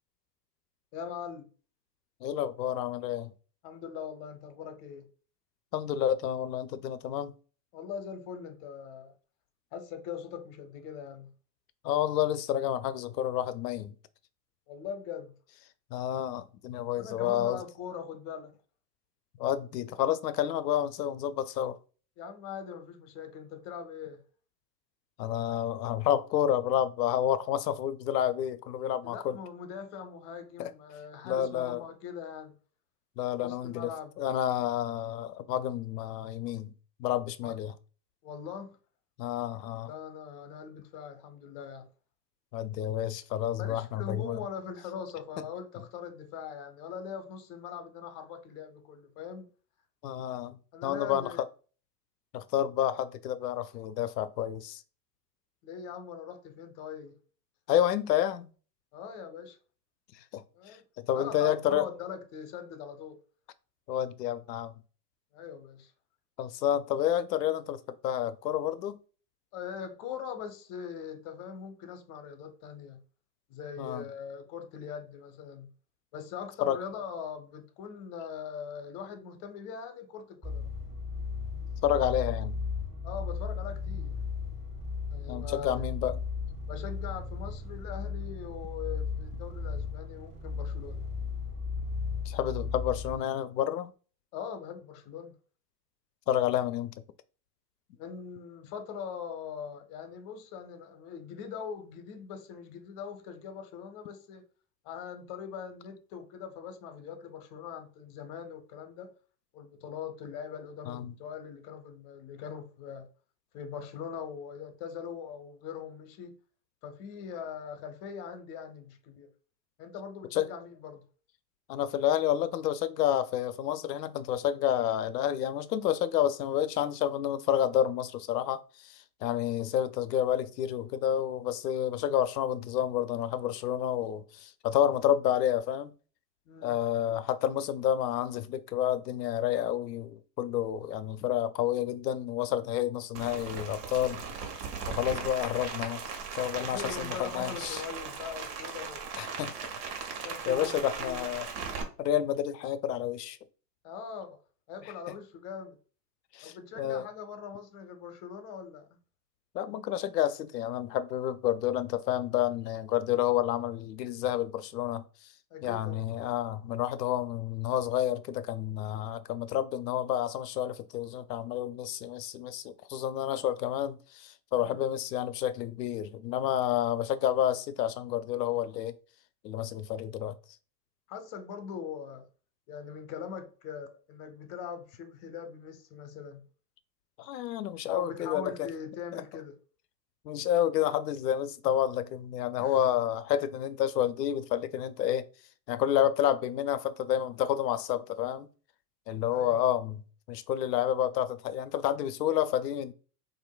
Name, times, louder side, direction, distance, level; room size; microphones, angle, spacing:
voice 1, 0.9-1.5 3.6-5.1 7.7-9.1 9.7-11.3 14.7-15.3 17.0-18.5 22.2-24.2 29.0-32.5 33.4-34.1 37.4-37.5 38.2-38.8 39.8-41.9 43.6-49.4 50.7-51.4 55.6-57.2 58.9-59.6 60.5-60.8 61.1-63.2 65.3-65.9 69.5-73.0 73.5-75.7 76.1-80.7 83.0-84.1 85.1-85.8 86.7-91.1 94.3-95.3 97.9-104.4 104.8-109.1 109.5-113.1 113.5-116.3 116.8-119.3 119.8-121.0 136.5-136.8 146.6-149.0 150.0-151.3 153.8-154.4 154.7-155.8 156.4-159.0 165.5-166.0 174.5-174.8 181.1-182.3 182.7-186.4 187.9-189.5 192.6-192.8 199.3-199.6, left 7 dB, 40° left, 0.8 m, -41 dB
voice 2, 2.2-3.3 5.7-7.3 11.8-13.9 15.9-17.6 19.4-21.8 25.2-29.4 30.6-30.7 31.2-31.8 33.2-33.9 34.2-36.7 37.0-37.7 39.2-39.9 42.5-44.4 50.0-51.5 52.3-54.8 57.7-58.5 60.3-60.4 61.0-61.9 63.9-64.7 66.4-69.0 73.8-74.0 76.6-76.8 81.8-82.6 85.3-86.2 92.3-93.9 96.3-96.9 110.9-111.1 120.3-120.5 121.7-135.9 136.6-144.2 144.9-146.0 146.3-147.8 149.2-149.5 150.5-151.5 152.0-153.4 155.1-155.2 156.3-157.1 159.5-165.0 165.6-178.9 179.4-180.3 187.2-188.5 189.1-189.2 190.2-195.2 195.7-198.5 199.1-200.0 200.3-202.9, left 11 dB, 75° left, 0.6 m, -29 dB
sound 1, 80.4-93.2, left 5 dB, 15° right, 1.1 m, -35 dB
Rain, 143.1-151.8, right 5 dB, 65° right, 1.2 m, -38 dB
4.4 x 2.6 x 2.3 m
hypercardioid pair, 105°, 49 cm